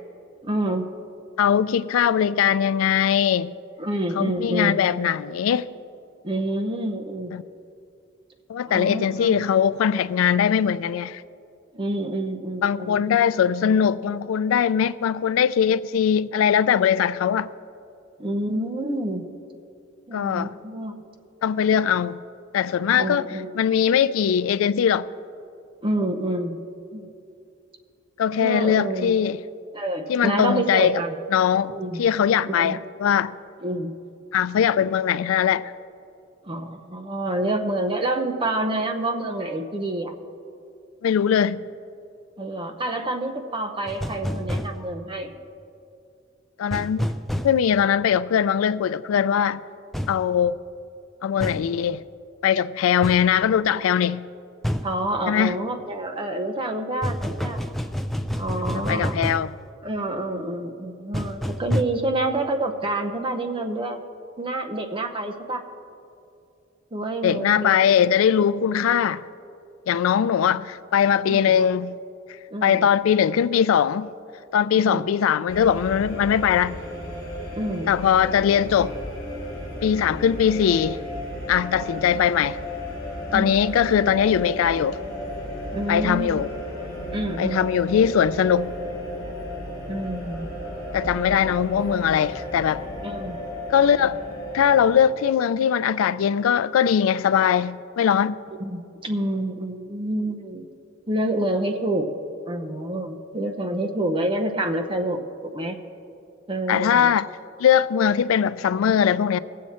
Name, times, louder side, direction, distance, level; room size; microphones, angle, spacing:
voice 1, 0.4-0.9 3.8-4.8 6.2-7.3 8.7-9.4 11.7-13.2 18.2-19.3 20.1-21.0 23.0-23.6 25.8-26.6 26.9-27.1 28.4-29.2 29.7-31.2 31.7-32.0 32.5-32.8 33.6-34.0 36.4-40.1 42.4-45.3 54.8-57.6 58.4-59.2 59.8-64.0 64.4-65.6 66.9-67.9 70.5-70.7 71.3-71.6 72.5-72.9 74.7-75.1 77.5-77.9 83.3-83.6 85.7-86.5 87.1-87.6 89.9-90.5 93.0-93.4 98.5-100.7 101.1-102.1 102.5-105.8 106.5-107.1, right 1 dB, 25° right, 0.8 m, -28 dB
voice 2, 1.4-3.5 4.2-5.7 7.3-7.4 8.5-11.2 12.6-17.5 20.1-20.5 21.4-22.2 22.5-23.3 23.6-25.1 28.2-29.4 30.1-30.9 31.3-31.7 32.0-33.3 34.3-35.7 41.0-41.6 46.6-47.1 47.4-49.6 50.1-50.6 51.2-52.0 52.4-54.3 55.3-55.6 58.6-59.5 67.2-69.2 69.9-72.0 72.6-74.1 74.5-76.8 77.9-78.9 79.8-81.0 81.5-82.6 83.3-85.0 85.9-86.5 87.4-88.7 90.9-92.8 93.7-94.2 94.5-98.4 106.7-107.3 107.6-109.4, left 8 dB, 90° left, 0.3 m, -21 dB
sound 1, 43.9-44.7 46.7-47.5 49.9-50.2 51.4-51.6 53.0-53.2 54.6-54.9 57.0-59.5 61.1-61.8, equal, ahead, 0.3 m, -28 dB
sound 2, 75.5-94.9, left 1 dB, 25° left, 2.3 m, -34 dB
18.5 x 7.5 x 4.3 m
head